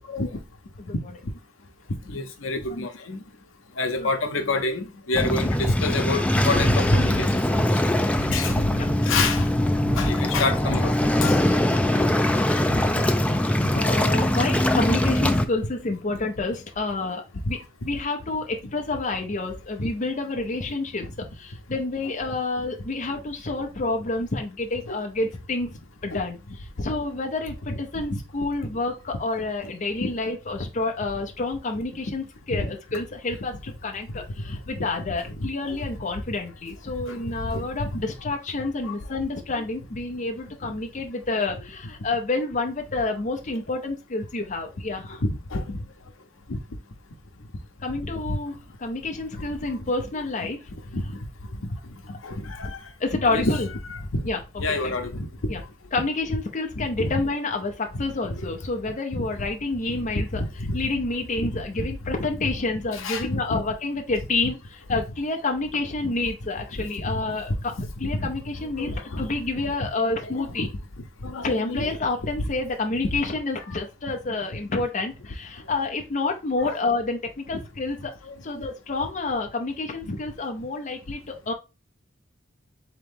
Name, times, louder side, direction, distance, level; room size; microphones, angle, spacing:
voice 1, 0.1-0.4 2.0-3.2 3.8-7.9 8.2-8.7 9.0-9.5 9.8-11.6 12.5-12.9 13.6-13.8 19.8-19.9 22.6-22.7 24.9-25.0 26.1-26.2 29.6-29.7 30.0-30.1 32.5-33.0 34.1-34.8 35.3-35.9 37.1-38.0 38.8-39.2 39.5-39.7 40.6-40.7 45.2-45.8 46.5-46.6 48.0-48.4 49.4-49.5 50.9-51.2 51.9-52.9 53.3-53.6 53.9-54.3 54.6-55.6 56.7-57.1 57.9-58.0 58.3-58.4 59.1-59.5 59.9-60.0 60.3-60.8 61.4-62.1 62.9-63.6 67.0-67.4 67.8-68.3 68.6-69.3 69.6-69.7 70.2-70.7 71.2-71.9 73.0-73.2 73.6-73.8 76.6-76.7 78.2-78.4 80.0-80.2, left 2 dB, 85° left, 0.7 m, -29 dB
voice 2, 0.8-1.1 2.7-2.9 4.0-4.1 8.7-8.9 11.9-12.3 13.7-17.6 17.8-21.1 21.4-26.4 26.8-45.2 47.8-50.6 52.6-52.7 53.0-53.7 54.3-55.0 55.5-55.6 55.9-60.4 60.7-67.7 68.0-70.7 71.4-78.1 78.4-81.5, left 3 dB, 40° left, 0.6 m, -29 dB
Waves surf, 5.1-15.4, left 1 dB, 5° left, 0.3 m, -22 dB
4.0 x 3.0 x 3.5 m
head